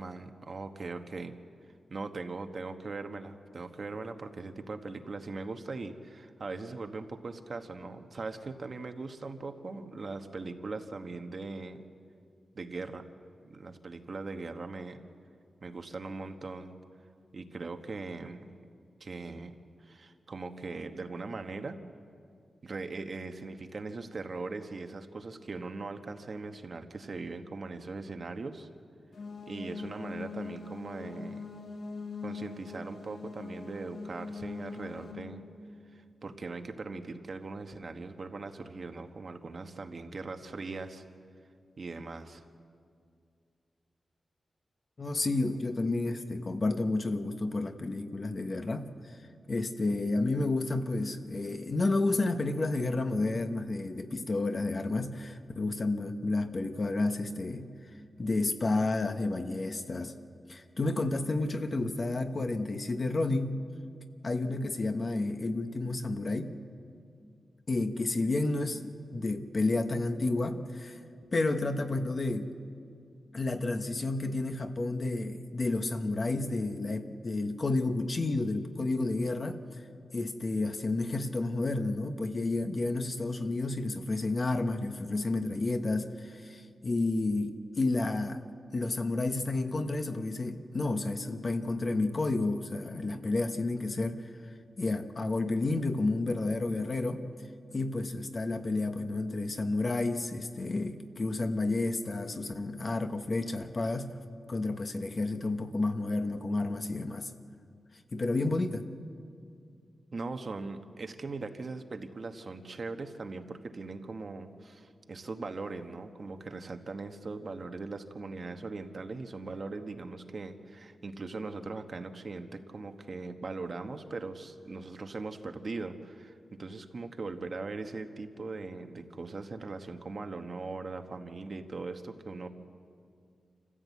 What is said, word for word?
Man, ok, ok. No, tengo, tengo que vérmela, tengo que vérmela porque ese tipo de películas sí me gusta y a veces se vuelve un poco escaso, ¿no? ¿Sabes qué también me gusta un poco? Las películas también de, de guerra. Las películas de guerra me, me gustan un montón y creo que, que como que de alguna manera re- eh, eh, significan esos terrores y esas cosas que uno no alcanza a dimensionar que se viven como en esos escenarios. Y es una manera también como de concientizar un poco también de educarse alrededor de, porque no hay que permitir que algunos escenarios vuelvan a surgir, ¿no? Como algunas también guerras frías y demás. No, sí, yo, yo también este, comparto mucho mi gusto por las películas de guerra. Este, a mí me gustan, pues, eh, no me gustan las películas de guerra modernas, de, de pistolas, de armas. Me gustan pues, las películas este, de espadas, de ballestas. Tú me contaste mucho que te gustaba cuarenta y siete Ronin. Hay una que se llama eh, El último samurái, eh, que si bien no es de pelea tan antigua, pero trata pues no de la transición que tiene Japón de, de los samuráis, de la ep- del código Bushido, del código de guerra, este, hacia un ejército más moderno, ¿no? Pues ya llega- llegan los Estados Unidos y les ofrecen armas, les ofrecen metralletas, y, y la, los samuráis están en contra de eso porque dicen, no, o sea, eso va en contra de mi código, o sea, las peleas tienen que ser eh, a, a golpe limpio, como un verdadero guerrero. Y pues está la pelea, pues, ¿no? Entre samuráis, este, que usan ballestas, usan arco, flechas, espadas, contra pues el ejército un poco más moderno, con armas y demás. Y pero bien bonita. No, son, es que mira que esas películas son chéveres también porque tienen como estos valores, ¿no? Como que resaltan estos valores de las comunidades orientales y son valores, digamos que incluso nosotros acá en Occidente como que valoramos, pero s- nosotros hemos perdido. Entonces como que volver a ver ese tipo de, de cosas en relación como al honor, a la familia y todo esto que uno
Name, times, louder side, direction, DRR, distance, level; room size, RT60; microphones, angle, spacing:
voice 1, 0.0-1.3 1.9-11.8 12.5-13.1 13.4-15.0 15.6-16.7 17.3-18.5 19.0-19.5 19.8-21.8 22.6-28.7 29.5-31.5 32.2-35.4 35.9-41.0 41.8-42.4 110.1-132.5, right 3 dB, 45° right, 6 dB, 1.2 m, -40 dB
sound 1, 29.1-35.1, left 4 dB, 75° left, 2.9 m, -42 dB
voice 2, 45.0-48.9 49.5-57.7 58.2-60.1 60.5-63.6 64.2-66.5 67.7-71.0 71.3-72.5 73.3-79.8 80.1-88.4 88.7-94.3 94.8-97.2 97.7-104.1 104.5-107.3 108.1-108.9, left 2 dB, 35° left, 7 dB, 1.1 m, -31 dB
27.5 x 15.0 x 8.3 m, 2.3 s
wide cardioid pair, 140°, 0 cm